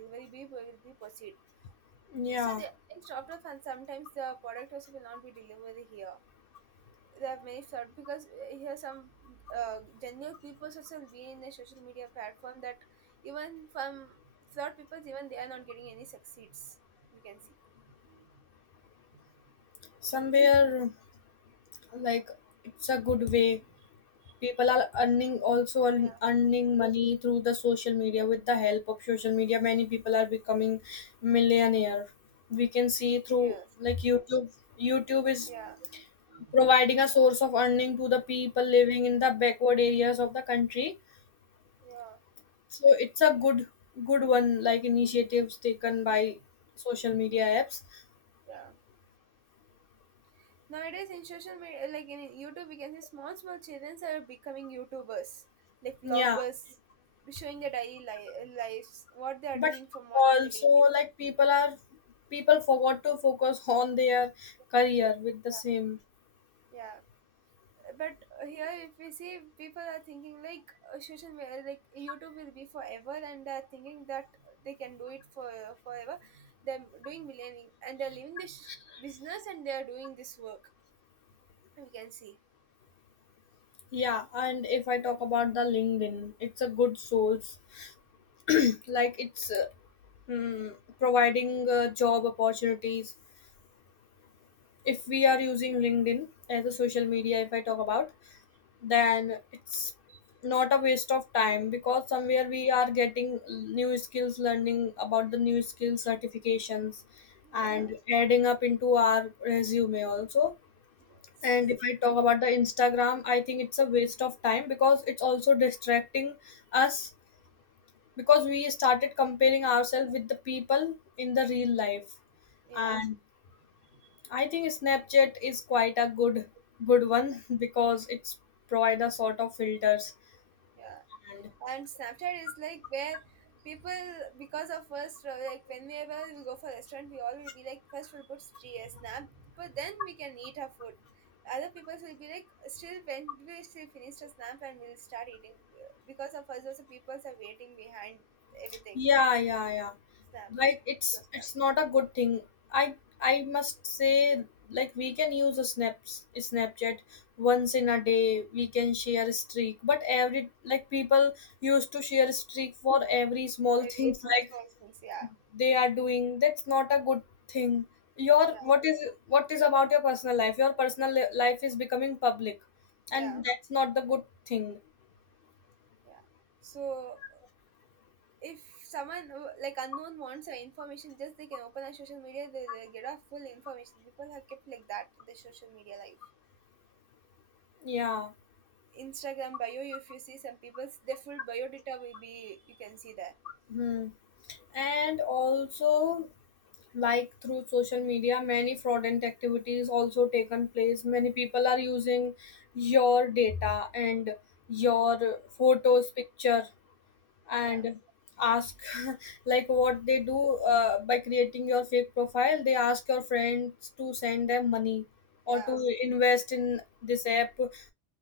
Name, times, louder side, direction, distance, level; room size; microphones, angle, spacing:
voice 1, 0.0-1.3 2.3-6.2 7.1-12.8 13.2-14.2 14.5-16.7 17.1-17.4 18.1-18.2 24.3-24.4 25.9-26.2 33.4-33.7 35.4-36.0 36.3-36.6 41.8-42.2 48.5-48.8 50.4-55.4 55.8-56.6 57.2-60.7 65.5-65.6 66.7-67.0 67.8-78.7 79.0-80.6 81.8-82.4 100.1-100.2 106.0-106.1 107.4-107.9 111.1-111.2 122.7-123.1 130.8-131.0 131.3-141.0 141.4-148.2 148.5-149.0 150.3-150.5 151.1-151.5 163.8-165.3 168.5-168.7 173.1-173.4 176.0-176.2 176.6-177.4 178.4-186.2 188.9-193.3 205.9-206.0 207.6-207.8 215.5-215.8, right 8 dB, 90° right, 1.0 m, -41 dB
voice 2, 2.1-2.6 20.0-20.9 21.9-22.2 22.8-23.6 24.4-32.0 32.5-34.5 34.8-35.5 36.5-41.0 42.8-43.7 44.0-46.4 46.9-48.0 56.1-56.4 59.6-59.7 60.1-61.8 62.3-66.0 83.9-87.9 88.5-89.7 90.3-93.1 94.8-98.1 98.8-99.4 99.7-99.9 100.4-107.0 107.5-110.5 111.4-117.1 118.2-122.0 122.7-123.1 124.3-126.5 126.8-128.3 128.7-130.1 131.2-131.5 149.0-149.9 150.5-152.4 152.7-152.9 153.2-157.0 157.4-164.4 165.5-167.2 167.5-167.8 168.2-172.5 173.1-174.8 187.8-188.3 193.7-194.1 194.5-196.3 196.9-204.4 204.7-206.7 207.5-208.0 208.4-213.7 214.0-215.0 215.5-217.8, left 6 dB, 60° left, 0.6 m, -27 dB
2.4 x 2.3 x 3.9 m
omnidirectional pair, 1.3 m